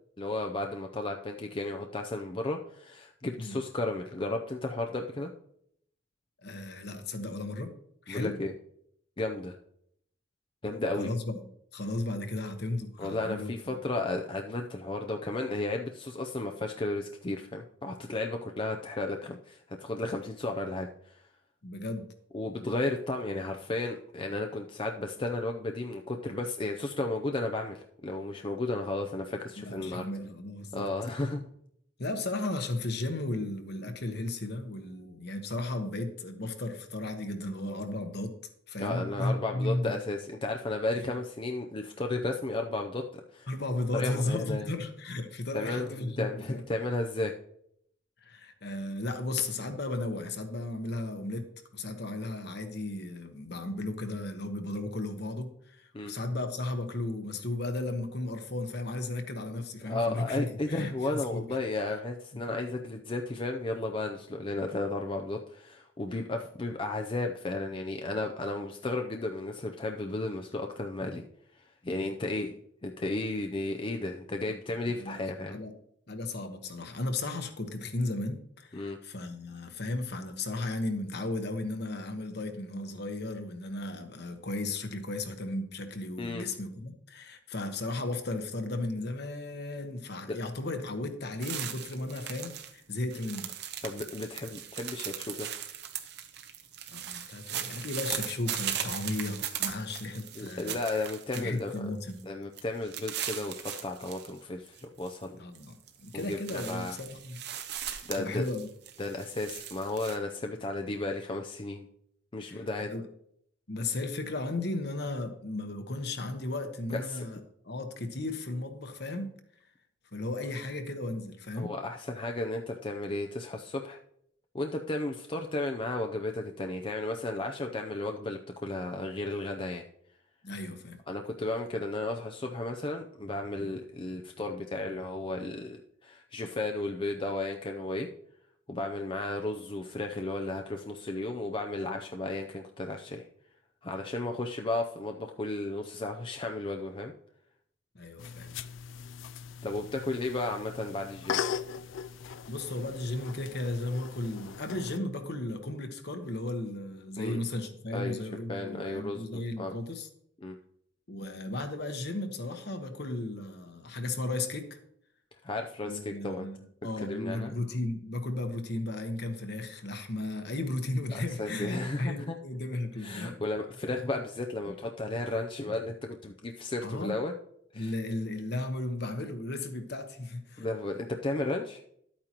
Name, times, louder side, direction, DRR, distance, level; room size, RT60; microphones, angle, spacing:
voice 1, 0.2-5.3 8.1-8.5 9.2-9.5 10.6-11.1 13.0-21.1 22.3-30.0 30.7-31.5 38.8-43.5 43.9-44.7 45.5-47.3 55.9-56.1 59.5-59.6 59.8-71.2 71.8-72.5 72.8-75.6 78.7-79.0 86.2-86.5 90.3-90.4 93.8-95.5 100.4-101.9 102.3-105.4 106.1-107.0 108.0-108.4 109.0-111.9 112.3-112.9 116.9-117.3 121.6-124.0 124.5-129.8 131.1-138.1 138.7-143.2 143.8-147.1 149.6-151.4 157.2-157.4 157.9-158.2 158.5-159.2 159.6-159.7 160.4-160.6 165.4-166.5 167.0-167.5 171.1-172.4 173.0-177.3 177.7-177.9 180.6-181.8, left 2 dB, 25° left, 4 dB, 0.5 m, -34 dB
voice 2, 6.4-7.7 8.1-8.3 11.0-11.4 11.7-13.7 21.6-22.1 29.6-30.9 32.0-38.3 38.7-39.9 41.0-41.1 43.5-46.6 48.2-51.4 51.7-61.6 62.5-62.6 75.0-75.2 75.5-75.7 76.1-93.5 96.9-100.8 101.3-102.2 105.3-105.8 106.0-107.4 108.2-108.6 112.5-113.1 113.7-117.4 117.6-119.3 120.1-121.7 130.4-131.0 147.9-148.5 152.5-160.1 161.1-164.8 165.8-173.4 176.8-177.2 177.7-180.7, left 2 dB, 60° left, 7 dB, 1.1 m, -35 dB
sound 1, 91.4-92.7 93.0-101.8 102.1-102.2 102.6-104.3 104.7-105.1 105.6-110.2, right 9 dB, 60° right, 0.9 m, -38 dB
Coke can sounds, 148.2-155.0, left 7 dB, 90° left, 0.4 m, -39 dB
11.5 x 8.7 x 3.0 m, 0.69 s
head